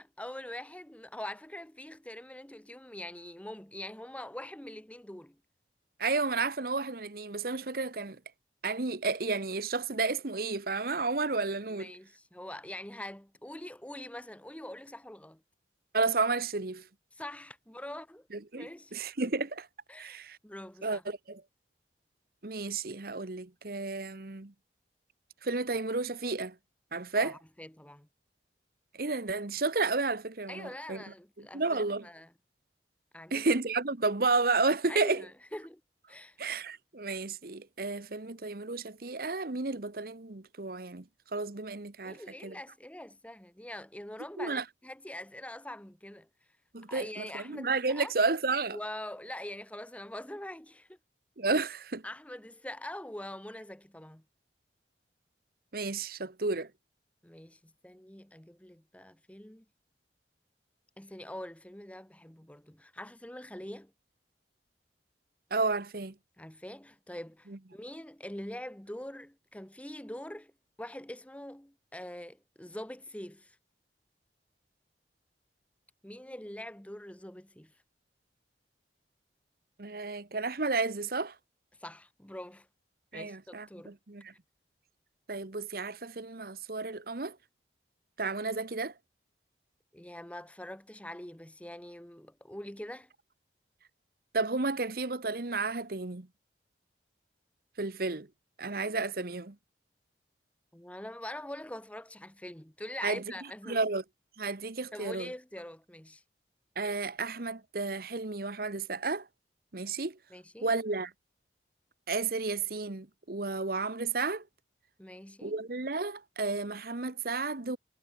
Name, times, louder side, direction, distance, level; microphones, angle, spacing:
voice 1, 0.0-5.4 11.7-15.4 17.1-18.3 18.6-18.9 19.9-21.0 27.2-28.1 30.5-32.3 33.1-33.5 34.9-35.8 36.1-36.4 42.0-46.3 46.9-48.1 48.7-51.0 52.0-54.2 57.2-59.6 61.0-63.9 66.4-70.5 70.8-73.6 76.0-77.7 81.8-82.7 83.1-83.9 89.9-93.1 100.7-103.9 104.9-106.2 110.3-110.7 115.0-115.6, left 1 dB, 10° left, 1.0 m, -44 dB
voice 2, 6.0-8.2 8.6-11.9 15.9-16.8 18.3-19.7 20.0-20.4 20.8-21.4 22.4-24.5 25.4-26.5 26.9-27.4 29.0-31.0 31.4-32.1 33.3-35.2 36.4-41.0 41.3-42.5 44.4-44.6 46.7-48.8 51.4-52.0 55.7-56.7 65.5-66.1 79.8-81.3 83.1-84.3 85.3-87.4 88.2-88.9 94.3-96.3 97.8-98.3 98.6-99.5 103.0-103.2 103.7-104.0 104.4-105.3 106.8-109.3 109.7-110.2 110.6-111.1 112.1-114.4 115.4-117.8, right 3 dB, 55° right, 1.2 m, -32 dB
head